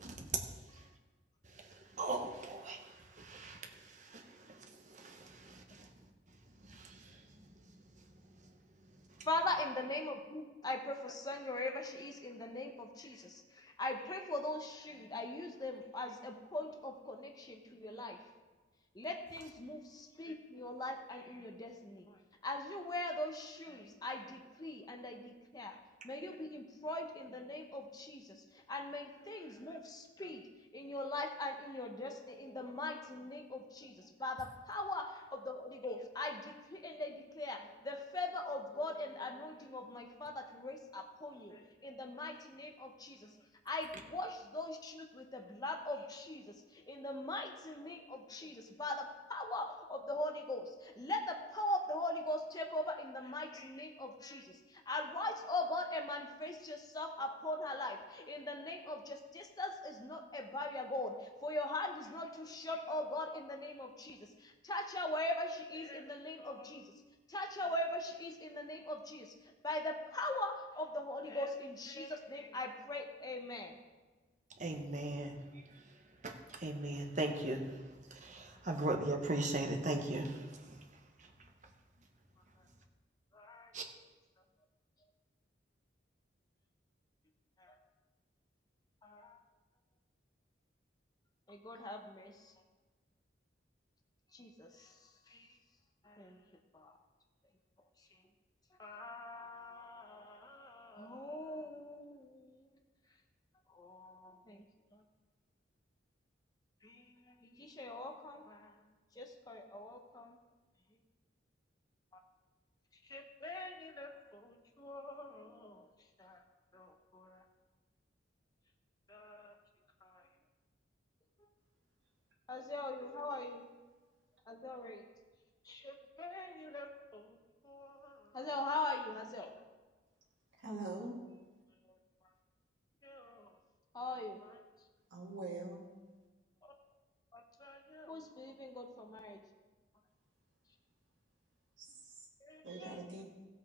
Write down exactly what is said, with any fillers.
Oh boy. Father, in the name of Jesus, I pray for Sandra wherever she is in the name of Jesus. I pray for those shoes. I use them as a point of connection to your life. Let things move speed in your life and in your destiny. As you wear those shoes, I decree and I declare, may you be employed in the name of Jesus, and may things move speed in your life and in your destiny in the mighty name of Jesus. By the power of the Holy Ghost, I decree and I declare the favor of God and the anointing of my Father to rest upon you in the mighty name of Jesus. I wash those shoes with the blood of Jesus in the mighty name of Jesus. By the power of the Holy Ghost, let the power of the Holy Ghost take over in the mighty name of Jesus. Arise, oh God, and manifest yourself upon her life in the name of Jesus. Distance is not a barrier, God, for your hand is not too short, oh God, in the name of Jesus. Touch her wherever she is in the name of Jesus. Touch her wherever she is in the name of Jesus. By the power of the Holy Ghost, in Jesus' name I pray. Amen. Amen. Amen. Thank you. I greatly appreciate it. Thank you. May God have mercy. Jesus. Thank you, God. Oh. Thank you, God. Keisha, you're welcome. Jessica, you're welcome. Azel, how are you? Azel, right? Hazel, how are you, Hazel? Hello. How are you? I'm well. Who's believing God for marriage? Say that again.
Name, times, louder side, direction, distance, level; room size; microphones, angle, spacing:
voice 1, 1.5-5.9 6.7-7.2 74.6-75.3 76.2-77.7 78.1-80.8 83.7-83.8, right 2 dB, 40° right, 1.2 m, -39 dB
voice 2, 9.3-18.2 18.9-25.8 26.0-30.4 30.7-43.4 43.6-66.9 67.3-69.3 69.6-73.8 83.3-83.7 87.6-87.7 89.0-89.4 91.5-92.5 94.3-94.9 95.3-95.5 96.0-96.4 96.7-96.9 98.8-102.7 103.7-104.6 104.9-105.0 106.8-107.0 107.4-108.7 109.2-110.3 113.1-115.9 116.2-116.4 116.7-117.4 119.1-119.5 120.0-120.2 122.5-123.6 124.5-125.0 125.6-127.4 127.6-129.6 133.0-133.5 133.9-134.6 136.6-136.7 137.3-139.4 142.4-142.9, left 2 dB, 20° left, 0.9 m, -41 dB
voice 3, 130.6-131.2 135.1-135.8 141.8-142.3 142.6-143.2, right 2 dB, 85° right, 2.6 m, -44 dB
17.0 x 7.9 x 3.6 m
head